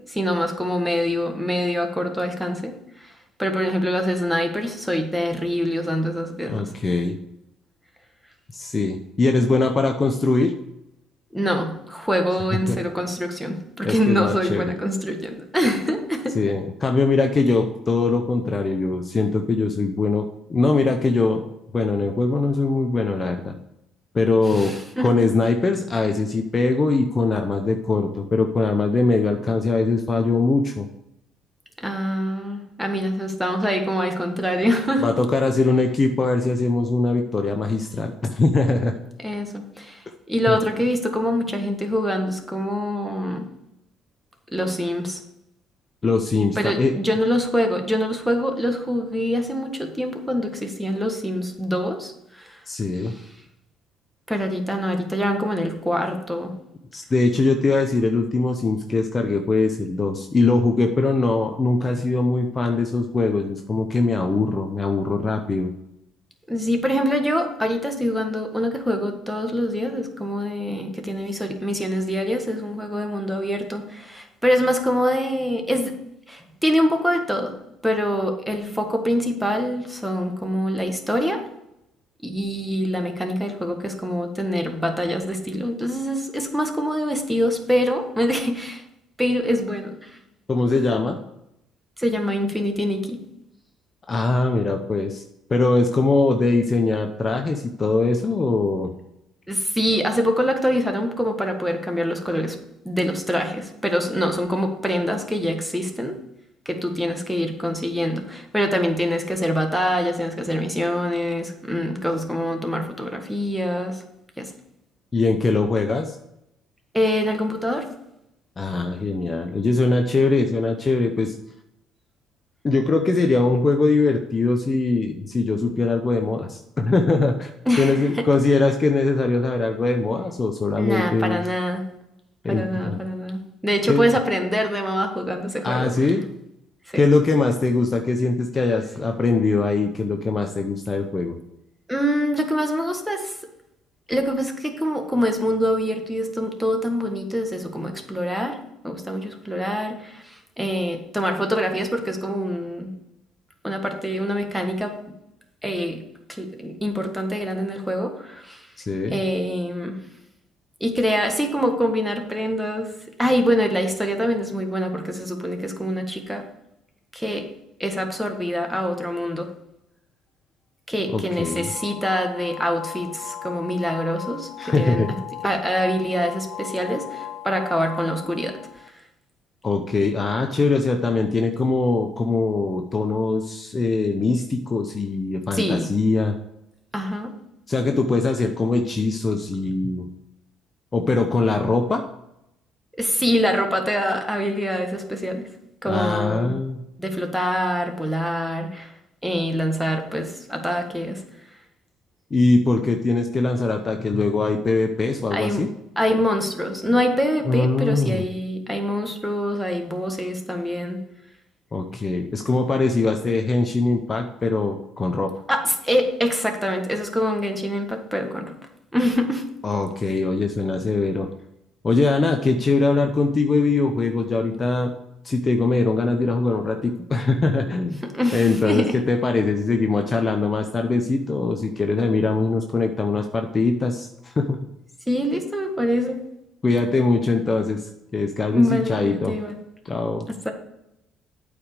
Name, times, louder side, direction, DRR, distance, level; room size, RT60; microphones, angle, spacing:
voice 1, 0.1-3.1 3.4-6.7 11.3-16.4 24.5-25.1 31.8-35.1 39.2-43.5 44.5-45.2 46.5-52.6 53.0-53.3 54.3-56.6 66.5-75.9 76.3-77.6 77.8-81.4 82.2-88.8 89.2-90.2 92.0-93.2 99.5-102.6 102.8-106.2 106.6-114.0 114.4-114.5 116.9-117.9 127.6-128.2 130.8-131.8 132.5-136.1 136.9-137.0 141.9-143.4 144.1-152.9 153.6-154.9 155.6-156.0 156.3-158.7 159.1-160.0 160.8-162.9 163.2-166.5 167.1-167.5 167.8-169.5 170.9-174.5 174.7-175.1 175.4-178.6 185.5-185.9 186.9-187.3 193.0-195.5 195.8-196.5 197.0-198.9 199.2-201.2 205.3-205.6 206.0-211.0 215.5-218.6 218.9-219.5 228.0-229.0 235.1-236.2 238.5-239.6 240.4-240.5, equal, 5° right, 4 dB, 1.5 m, -24 dB
voice 2, 6.5-7.2 8.5-10.5 12.7-12.8 13.8-14.7 16.3-21.4 21.7-23.5 24.1-24.8 25.0-30.9 35.0-38.9 40.5-40.6 46.0-46.9 52.7-53.1 56.9-65.7 90.5-91.2 94.1-95.2 95.5-98.9 115.1-116.2 118.6-121.3 122.6-127.5 127.8-131.4 132.4-133.0 133.9-134.0 135.6-136.3 136.9-141.4 158.9-159.2 171.1-171.7 174.6-175.1 175.4-175.6 179.6-186.4 187.7-190.1 190.9-192.0 195.9-196.8 202.3-205.7 207.4-208.2 211.7-215.3 219.6-221.3 221.8-224.9 225.2-228.0 228.3-234.6 236.6-239.4 239.9-240.3, left 3 dB, 30° left, 5 dB, 0.7 m, -22 dB
sound 1, 171.3-178.9, left 11 dB, 60° left, 0.7 m, -37 dB
8.4 x 5.0 x 6.6 m, 0.84 s
cardioid pair, 105°, 0 cm